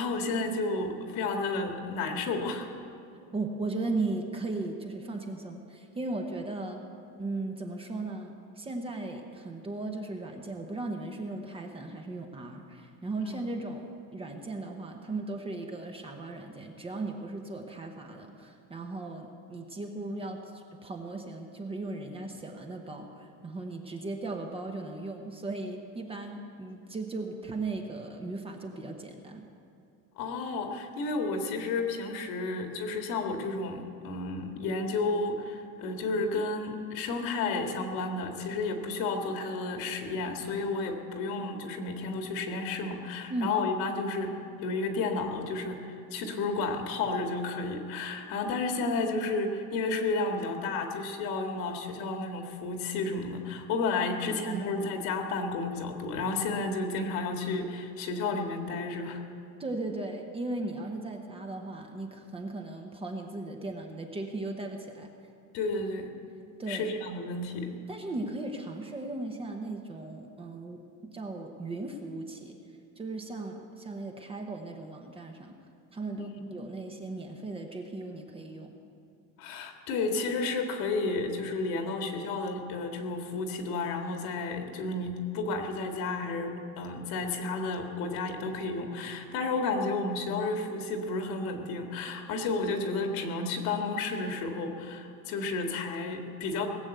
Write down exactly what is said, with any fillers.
然后我现在就非常的难受。我我觉得你可以就是放轻松，因为我觉得，嗯，怎么说呢？现在很多就是软件，我不知道你们是用 Python 还是用 R， 然后像这种软件的话，他们都是一个傻瓜软件，只要你不是做开发的，然后你几乎要跑模型，就是用人家写完的包，然后你直接调个包就能用，所以一般就就它那个语法就比较简单。哦，因为我其实平时就是像我这种嗯研究，呃就是跟生态相关的，其实也不需要做太多的实验，所以我也不用就是每天都去实验室嘛。嗯、然后我一般就是有一个电脑，就是去图书馆泡着就可以。然后但是现在就是因为数据量比较大，就需要用到学校的那种服务器什么的。我本来之前都是在家办公比较多，然后现在就经常要去学校里面待着。对对对，因为你要是在家的话，你很可能跑你自己的电脑，你的 G P U 带不起来。对对对，对是这样的问题。但是你可以尝试用一下那种嗯叫云服务器，就是像像那个 Kaggle 那种网站上，他们都有那些免费的 G P U 你可以用。对，其实是可以就是连到学校的呃这种服务器端，然后在就是你不管是在家还是呃在其他的国家也都可以用。但是我感觉我们学校这服务器不是很稳定，而且我就觉得只能去办公室的时候就是才比较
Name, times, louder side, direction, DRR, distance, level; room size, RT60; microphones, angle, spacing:
voice 1, 0.0-2.7 13.2-13.4 30.2-44.4 44.6-59.2 65.5-66.1 66.7-67.8 76.2-76.3 76.6-76.7 79.4-96.7, left 3 dB, 65° left, 4 dB, 1.9 m, -32 dB
voice 2, 3.3-6.8 7.2-29.5 43.3-43.5 54.1-54.7 59.6-65.1 66.6-66.9 67.9-72.6 73.0-75.6 75.9-78.7, right 2 dB, 15° right, 3 dB, 0.8 m, -37 dB
18.5 x 7.9 x 7.9 m, 2.5 s
cardioid pair, 175°, 37 cm